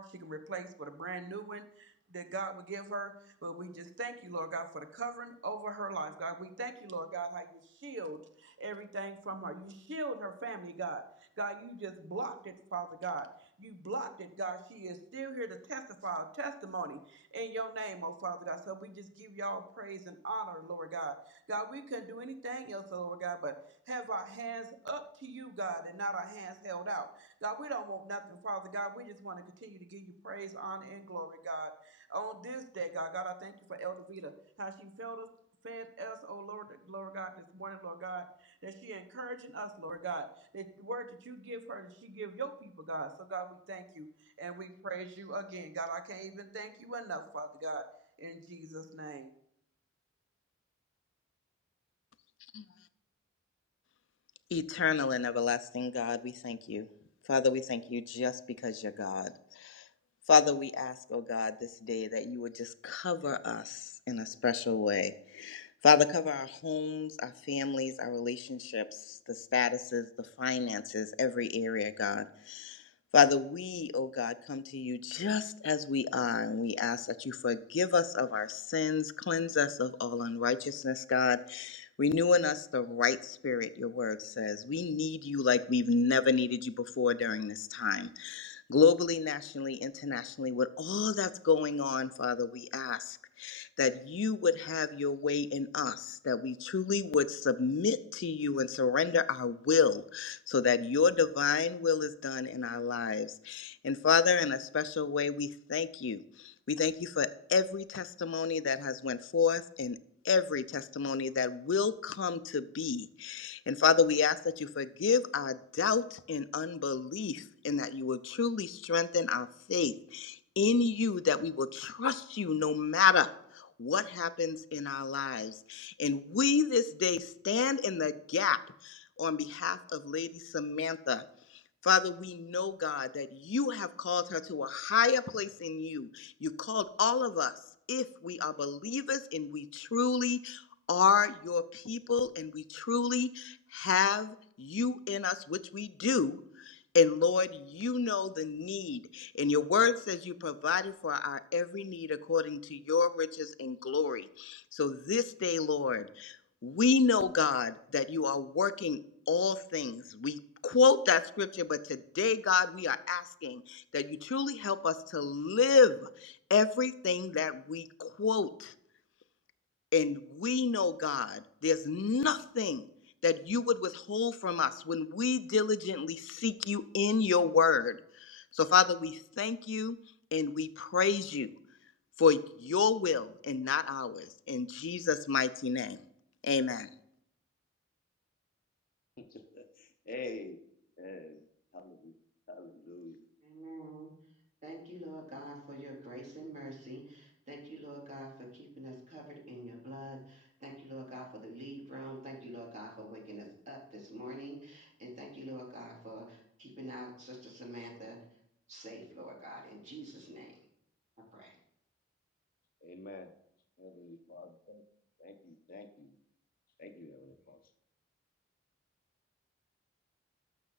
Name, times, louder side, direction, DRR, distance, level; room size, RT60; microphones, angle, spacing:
voice 1, 0.0-3.1 3.4-11.0 11.4-13.3 13.6-23.6 23.9-35.3 35.6-44.1 44.4-47.8 48.2-49.3, right 3 dB, 70° right, 10 dB, 1.0 m, -40 dB
voice 2, 54.5-56.9 57.3-59.8 60.3-72.8 73.1-110.0 110.2-123.3 123.5-128.6 128.8-131.2 131.8-137.5 137.9-140.6 140.9-146.4 146.7-156.4 156.6-159.0 159.3-168.7 169.9-172.8 173.2-180.0 180.3-181.5 182.2-186.0 186.4-186.9, left 5 dB, 90° left, 13 dB, 0.5 m, -30 dB
voice 3, 189.2-190.6 191.0-191.4 191.7-192.1 192.5-193.2 212.8-213.3 213.8-214.8 215.2-216.2 216.8-217.6, left 2 dB, 50° left, 6 dB, 0.9 m, -47 dB
voice 4, 193.4-194.1 194.6-208.2 208.7-210.6 211.3-211.6, right 1 dB, 40° right, -1 dB, 3.3 m, -46 dB
12.0 x 6.5 x 4.0 m, 0.71 s
head